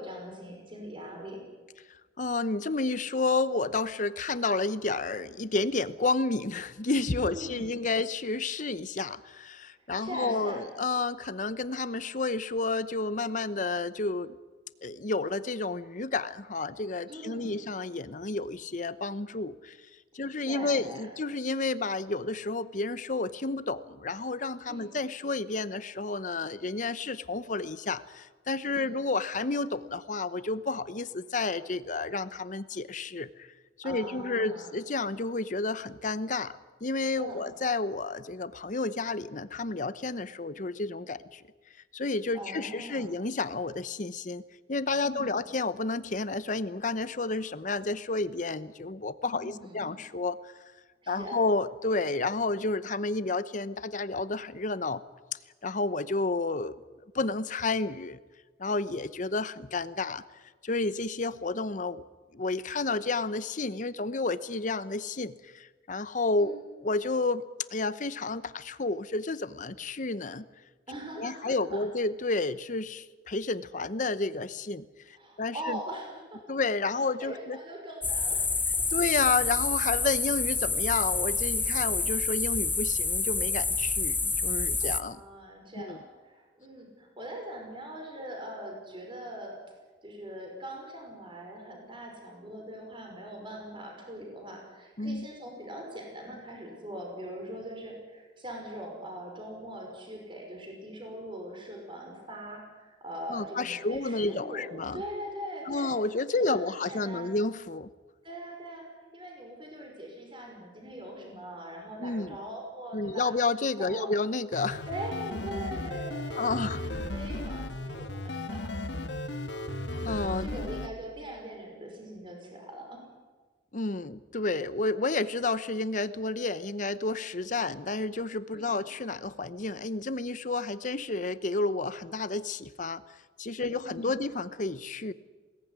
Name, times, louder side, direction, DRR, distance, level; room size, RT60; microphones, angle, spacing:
voice 1, 0.0-1.4 7.2-7.7 9.7-10.6 17.1-17.6 20.4-21.0 24.7-24.9 28.7-28.9 33.8-34.7 37.2-37.4 42.3-43.1 45.0-45.4 49.3-49.9 51.0-51.4 66.4-66.6 70.9-71.8 75.1-76.4 77.0-78.8 84.8-89.6 90.0-104.7 104.9-105.9 106.3-107.3 108.2-113.3 113.8-114.1 114.9-118.7 120.4-123.0 128.5-128.7 133.6-134.2, right 1 dB, 30° right, 1 dB, 5.7 m, -41 dB
voice 2, 1.9-14.4 14.8-19.8 20.1-33.5 33.8-41.4 41.9-50.5 51.1-55.0 55.3-56.7 57.1-58.2 58.6-60.2 60.6-62.0 62.3-67.4 67.7-70.5 71.2-75.8 76.5-77.6 78.9-85.2 85.7-86.0 95.0-95.3 103.3-105.0 105.7-107.9 112.0-112.4 112.9-114.8 116.4-116.8 120.0-120.5 123.7-133.0 133.4-135.1, left 3 dB, 45° left, 15 dB, 0.9 m, -31 dB
sound 1, 78.0-85.0, left 4 dB, 10° left, 1.1 m, -28 dB
sound 2, 114.5-120.9, left 1 dB, 80° left, 1.7 m, -35 dB
21.5 x 18.5 x 9.6 m, 1.3 s
head